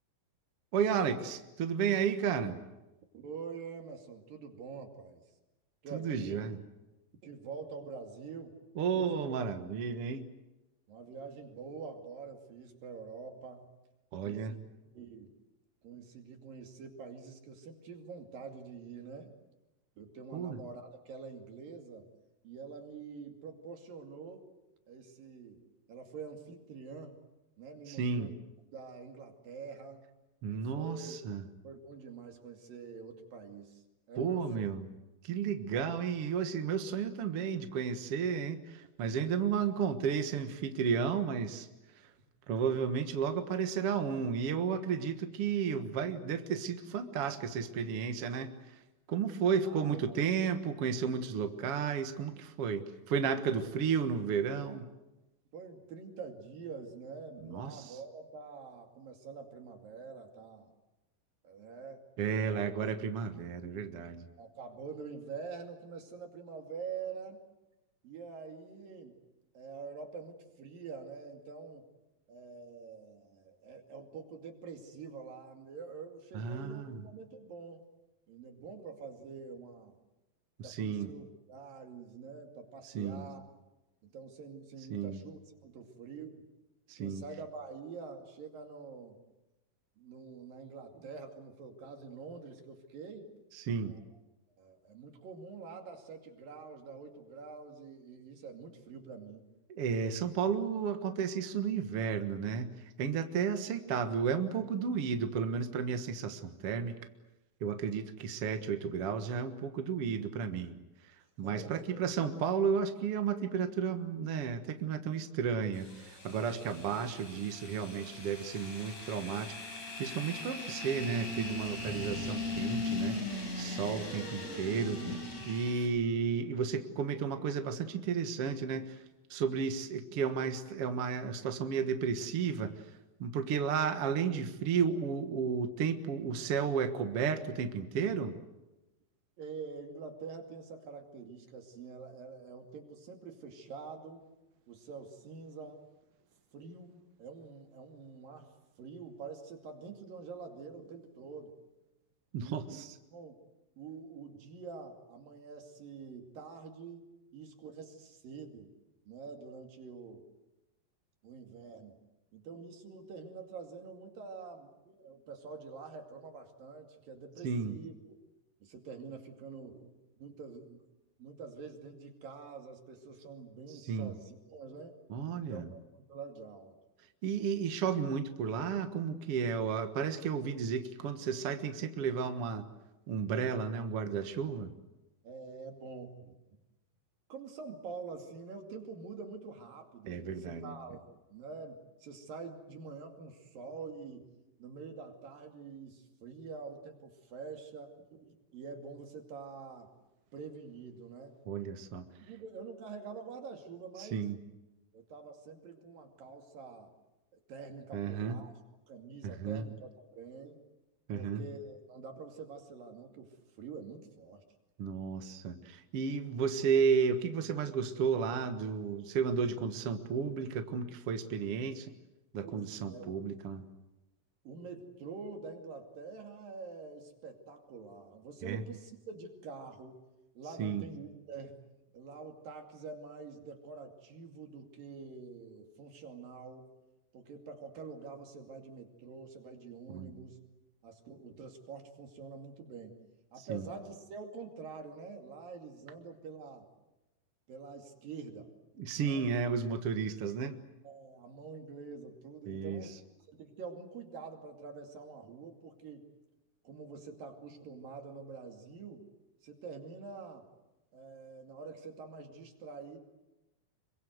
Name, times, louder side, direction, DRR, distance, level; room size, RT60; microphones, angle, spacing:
voice 1, 0.7-2.6 5.9-6.6 8.8-10.3 14.1-14.6 20.3-20.6 27.9-28.3 30.4-31.4 34.2-34.9 35.2-41.7 42.5-48.5 49.1-54.9 57.4-58.0 62.2-64.3 76.3-77.0 80.6-81.1 82.8-83.3 84.9-85.2 86.9-87.2 93.6-94.0 99.7-102.7 103.0-106.9 107.6-110.8 111.4-123.2 123.6-129.0 129.3-132.7 133.2-138.3 152.3-152.9 167.4-167.8 173.9-174.1 175.1-175.7 177.2-182.6 183.1-184.7 190.1-190.7 201.5-202.0 204.0-204.4 207.9-208.4 209.2-209.6 211.1-211.4 214.8-221.9 222.3-223.6 228.4-228.6 230.6-230.9 239.9-240.1 243.5-243.7 248.8-250.6 252.5-252.8, right 6 dB, 50° right, 7 dB, 1.9 m, -33 dB
voice 2, 3.1-5.2 5.8-6.4 7.2-8.6 9.0-9.3 10.9-13.7 14.2-14.6 14.9-15.3 15.8-19.3 20.0-22.1 22.4-24.4 24.9-25.6 25.9-27.2 27.6-28.4 28.7-30.1 30.5-31.2 31.6-33.8 34.1-34.6 49.6-50.2 53.5-53.6 55.5-60.7 61.4-62.1 62.4-62.7 64.4-67.4 68.0-69.1 69.5-71.9 72.3-77.9 78.3-80.0 80.6-83.6 84.1-86.5 87.0-89.2 90.0-93.3 93.9-94.0 94.6-99.4 111.4-112.1 112.3-112.4 116.8-117.1 139.4-144.3 144.7-145.8 146.5-148.5 148.8-151.6 152.4-152.8 153.1-153.4 153.8-157.1 157.3-158.7 159.1-160.2 161.2-162.0 162.3-167.9 168.6-169.9 170.2-170.8 171.2-175.0 175.3-176.8 185.2-186.3 187.3-194.3 194.6-199.9 200.3-201.4 202.2-204.3 204.9-206.9 207.5-208.5 208.9-210.6 211.1-214.4 222.4-223.3 224.4-230.0 230.4-231.6 231.9-236.7 237.1-240.4 240.8-242.9 243.3-246.7 247.5-248.5 248.9-249.3 250.8-252.9 253.3-256.1 256.6-259.1 259.4-260.5 260.9-263.0, right 5 dB, 70° right, 4 dB, 4.2 m, -46 dB
sound 1, 115.7-125.9, left 3 dB, 50° left, 7.5 m, -39 dB
26.5 x 24.0 x 8.0 m, 1.0 s
omnidirectional pair, 4.1 m